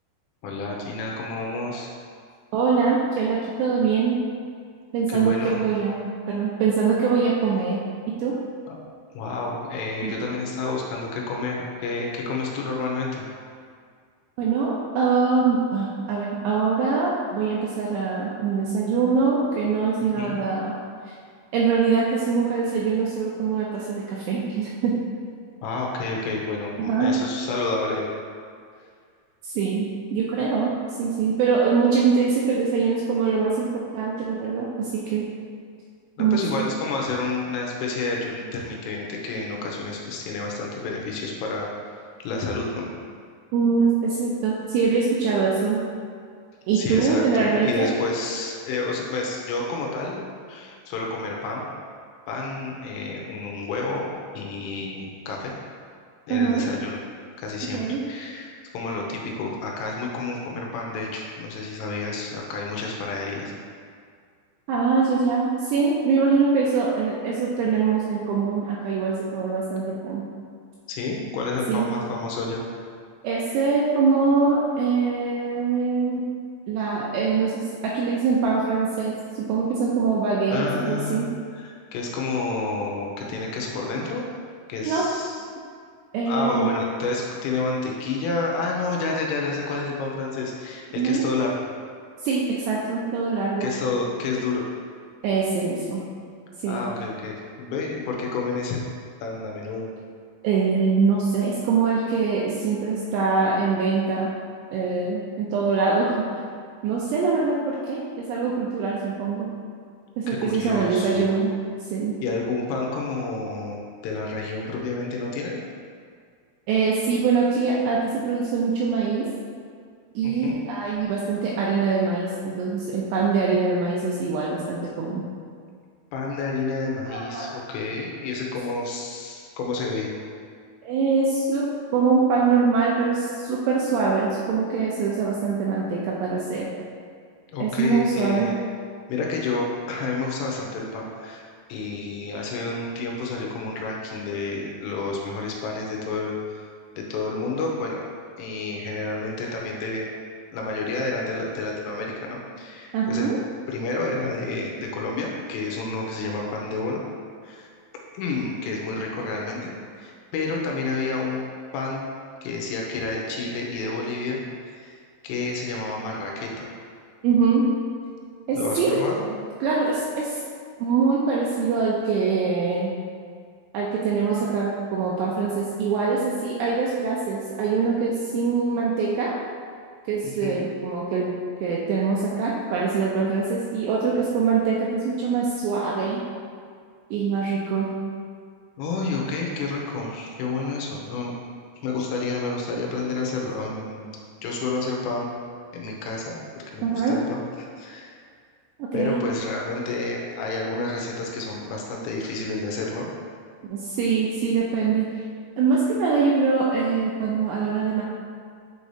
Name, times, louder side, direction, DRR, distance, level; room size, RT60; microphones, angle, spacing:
voice 1, 0.4-1.9 5.1-5.6 9.1-13.3 20.2-20.4 25.6-28.1 36.2-42.9 46.7-50.2 50.5-51.7 52.3-55.5 56.3-57.0 57.4-63.5 70.9-72.6 80.5-81.3 81.5-84.2 84.7-85.4 86.3-91.5 93.6-94.7 96.7-98.8 99.2-99.9 110.3-111.3 112.2-115.6 120.2-120.6 126.1-130.1 137.5-138.6 139.1-141.4 141.7-146.7 147.0-148.1 148.4-150.1 150.5-153.3 153.7-157.0 157.4-157.7 158.1-159.7 160.0-161.5 161.7-162.1 162.4-164.4 164.7-165.0 165.2-166.7 168.5-169.3 180.4-180.6 188.8-191.3 191.8-194.1 194.4-195.3 195.7-196.4 196.7-197.4 197.8-198.2 198.9-203.1, left 3 dB, 90° left, -1 dB, 3.5 m, -29 dB
voice 2, 2.5-4.2 4.9-7.8 8.2-8.4 10.0-10.1 14.4-20.7 21.1-21.2 21.5-25.0 26.8-27.1 29.4-30.7 31.0-35.3 36.2-36.6 43.5-45.8 46.7-47.9 56.3-56.6 57.7-58.0 64.7-70.2 71.7-71.9 73.2-76.2 76.7-81.3 84.9-85.0 86.1-86.7 91.0-91.2 92.2-93.7 95.2-96.0 96.6-96.8 100.4-104.3 104.7-106.3 106.8-109.5 110.2-111.5 111.9-112.2 116.7-119.3 120.2-125.2 127.1-127.5 130.8-131.7 131.9-136.7 137.6-138.5 152.9-153.4 167.2-167.7 168.5-169.0 169.6-170.4 170.8-172.9 173.7-179.3 180.1-181.3 181.6-186.2 187.1-187.9 196.8-197.2 198.8-199.2 203.6-205.1 205.6-208.0, right 5 dB, 90° right, -4 dB, 2.4 m, -23 dB
9.3 x 4.8 x 2.7 m, 2.1 s
omnidirectional pair, 5.6 m